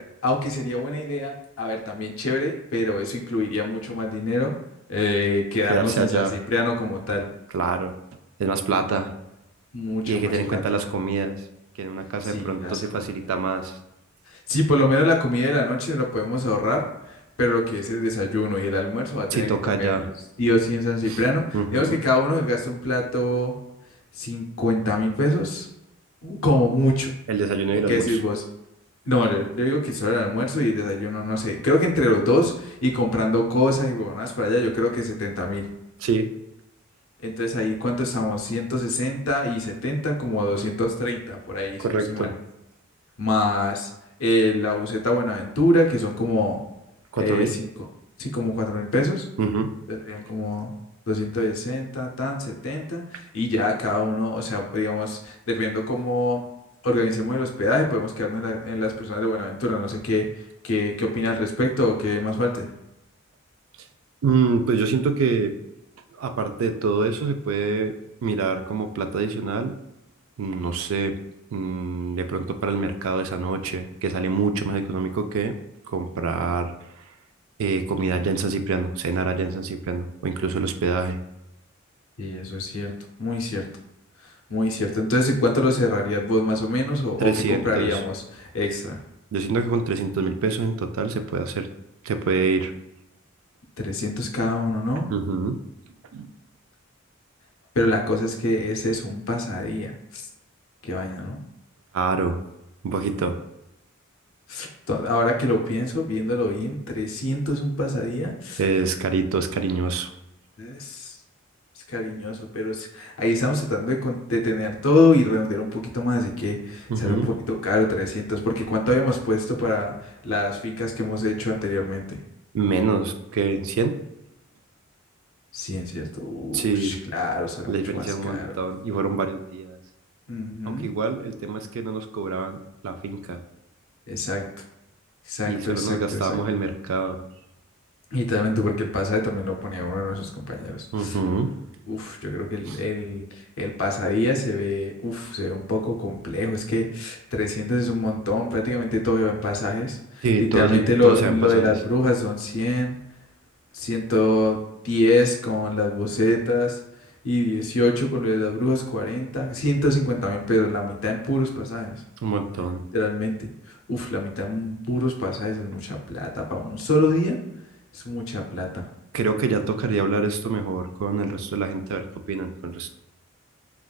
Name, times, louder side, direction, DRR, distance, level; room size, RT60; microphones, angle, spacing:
voice 1, 0.2-4.5 4.9-7.3 9.7-10.6 12.2-13.1 14.3-19.9 20.4-23.5 24.1-25.7 26.2-27.1 27.9-28.4 29.0-35.7 37.2-42.3 43.2-43.9 44.2-46.6 47.2-47.6 48.2-49.3 49.9-50.7 51.1-56.4 56.8-60.3 60.6-62.7 82.2-82.9 83.2-83.7 84.5-89.0 93.8-95.1 97.7-100.3 100.8-101.4 104.5-108.6 110.6-111.2 111.9-117.2 117.5-122.2 125.5-128.5 130.3-130.9 134.1-134.4 135.3-136.4 138.1-141.2 141.9-143.2 143.6-153.0 153.7-154.6 154.8-156.8 157.2-162.0 162.9-167.4 167.9-168.8, left 1 dB, 85° left, 2 dB, 0.6 m, -24 dB
voice 2, 5.7-6.3 7.5-7.9 8.4-9.1 10.1-11.4 11.8-13.8 19.3-20.1 21.1-21.2 21.5-22.0 27.3-28.2 36.0-36.3 41.8-42.3 47.1-47.6 49.4-49.7 64.2-65.5 66.2-67.9 68.2-69.8 70.4-71.2 71.5-75.6 75.9-76.7 77.6-81.2 87.2-88.0 89.3-91.7 92.0-92.7 95.1-95.6 96.1-96.3 101.9-102.4 102.8-103.4 108.6-110.1 116.9-117.3 122.5-124.0 126.5-127.0 127.7-129.8 130.7-133.4 135.5-137.2 140.9-141.6 142.7-142.8 150.2-151.7 162.2-162.8 169.1-172.9, right 4 dB, 85° right, 8 dB, 0.4 m, -25 dB
3.3 x 2.4 x 2.3 m, 0.88 s
head